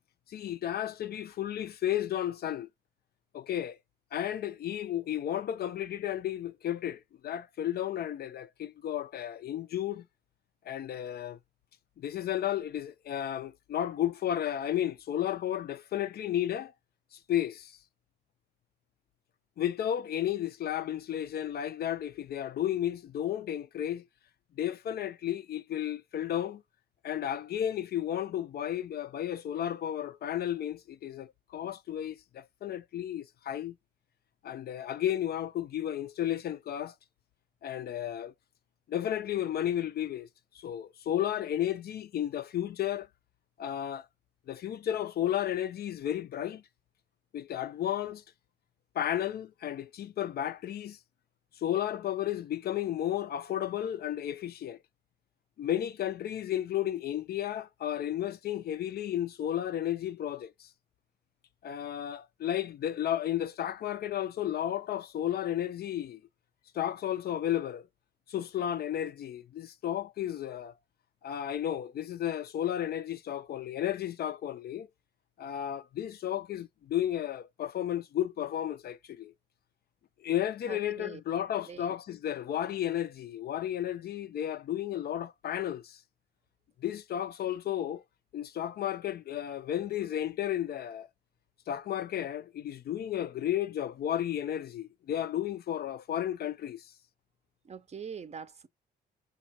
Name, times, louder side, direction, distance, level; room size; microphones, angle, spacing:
voice 1, 0.3-2.7 3.3-3.8 4.1-10.1 10.7-11.4 12.0-16.7 17.1-17.8 19.6-24.1 24.6-26.6 27.0-33.7 34.4-36.9 37.6-38.3 38.9-40.3 40.5-43.1 43.6-44.1 44.5-46.6 47.3-48.2 49.0-51.0 51.6-54.8 55.6-60.7 61.6-66.2 66.7-67.9 68.3-70.7 71.2-74.9 75.4-79.3 80.2-86.0 86.8-88.0 88.3-91.1 91.7-96.9, left 11 dB, 55° left, 0.4 m, -33 dB
voice 2, 80.7-81.2 81.6-81.9 97.6-98.7, right 6 dB, 35° right, 0.5 m, -43 dB
5.2 x 2.2 x 2.8 m
cardioid pair, 90°, 20 cm